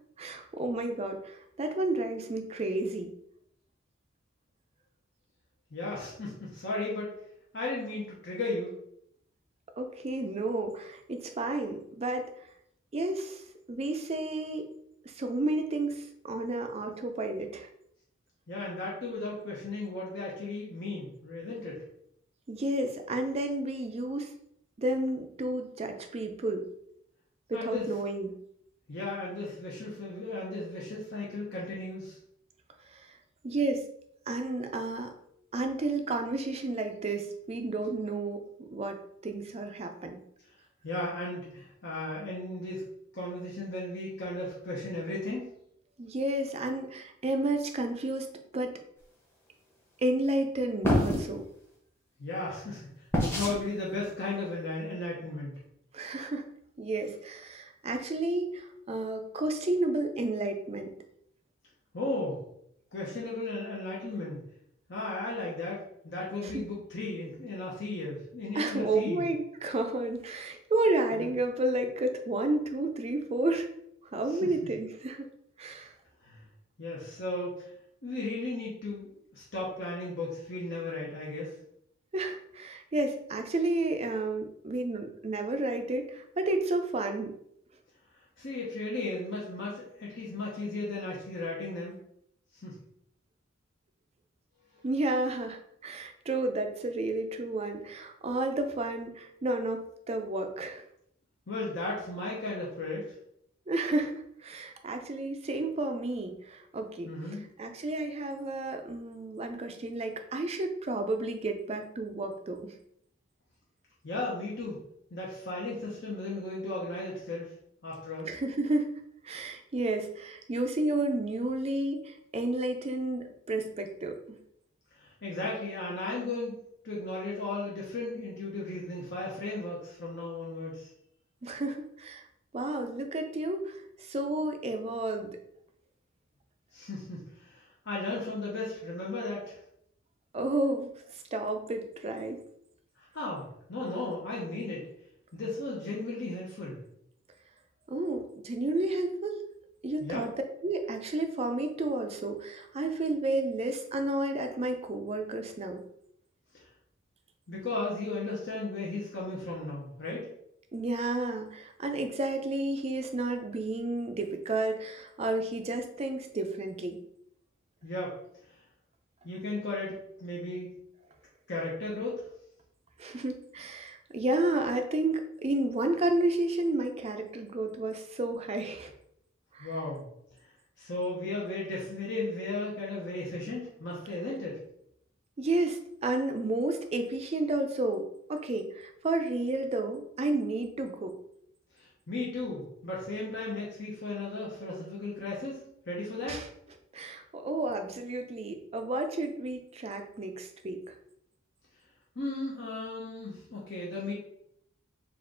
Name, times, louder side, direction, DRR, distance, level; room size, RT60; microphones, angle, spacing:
voice 1, 0.2-3.1 9.8-12.5 12.9-13.4 13.7-14.7 15.0-17.7 22.5-24.3 24.8-26.6 27.5-28.3 32.9-33.1 33.4-33.9 34.3-35.1 35.5-39.0 39.2-40.2 46.0-48.7 50.0-51.5 55.9-56.5 56.8-60.9 66.4-66.6 68.5-73.7 74.1-75.3 75.6-75.9 82.1-87.3 94.8-100.8 103.7-107.1 107.6-112.7 118.2-118.9 119.2-124.4 131.4-132.3 132.5-135.4 140.3-142.4 147.9-149.4 149.8-150.3 150.6-155.8 160.7-167.0 173.0-178.9 179.5-179.8 185.4-188.0 188.3-191.1 196.3-196.5 196.9-201.0, right 2 dB, 30° right, 6 dB, 0.4 m, -31 dB
voice 2, 5.7-7.1 7.5-8.7 18.5-21.8 27.5-27.9 28.9-32.2 40.8-42.8 43.1-45.5 52.2-52.9 53.3-55.5 61.9-62.4 62.9-64.4 64.9-69.2 71.1-71.2 74.3-74.5 76.2-76.4 76.8-77.7 78.0-81.5 88.4-92.0 92.6-92.8 101.5-103.1 107.1-107.4 114.0-114.8 115.1-117.5 117.8-118.3 125.0-126.6 126.8-130.9 136.7-139.6 143.1-144.9 145.3-146.8 150.0-150.2 157.5-160.3 167.8-168.2 169.2-170.7 171.5-172.2 179.6-180.0 180.8-184.6 191.8-195.6 195.9-196.4 202.2-204.1, left 2 dB, 60° left, -5 dB, 0.9 m, -35 dB
sound 1, 50.8-51.3 53.1-53.6, equal, 10° left, 0.9 m, -25 dB
4.3 x 2.5 x 3.7 m, 0.73 s
head